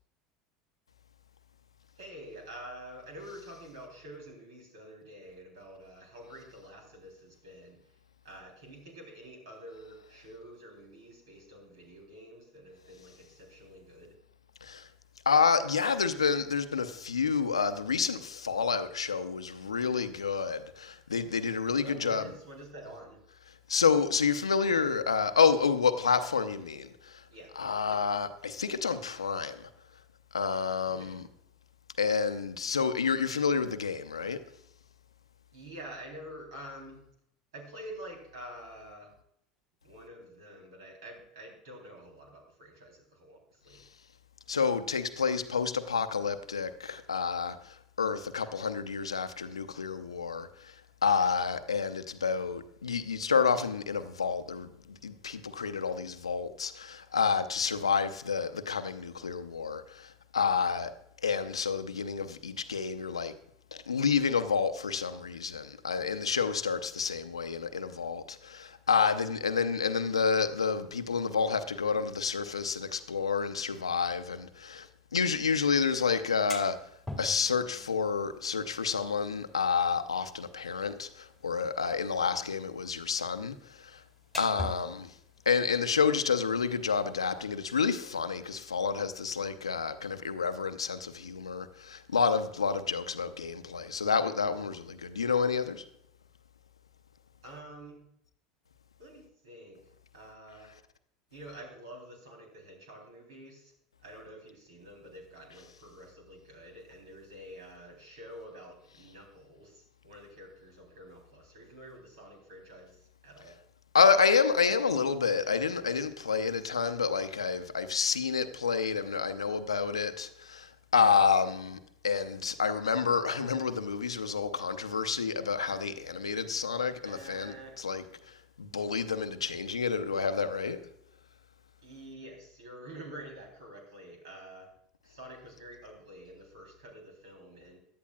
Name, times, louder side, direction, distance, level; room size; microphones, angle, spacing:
voice 1, 2.0-7.8 8.2-14.1 21.8-23.2 27.3-27.5 27.9-28.0 30.9-31.2 35.5-37.0 37.5-39.1 39.8-43.8 97.4-98.0 99.0-99.8 100.1-100.7 101.3-103.7 104.0-113.6 127.0-127.7 131.8-134.7 135.0-137.8, right 1 dB, 70° right, 3.4 m, -48 dB
voice 2, 15.3-22.3 23.7-27.2 27.6-29.7 30.3-31.2 32.0-34.4 44.5-50.7 51.0-60.9 61.2-63.3 63.9-74.9 75.1-76.8 77.2-84.0 84.4-85.1 85.5-95.8 113.9-121.8 122.0-130.8, left 6 dB, 85° left, 0.6 m, -29 dB
sound 1, 76.1-87.4, left 1 dB, ahead, 2.2 m, -47 dB
16.0 x 11.0 x 2.4 m
figure-of-eight pair, 75°, 3 cm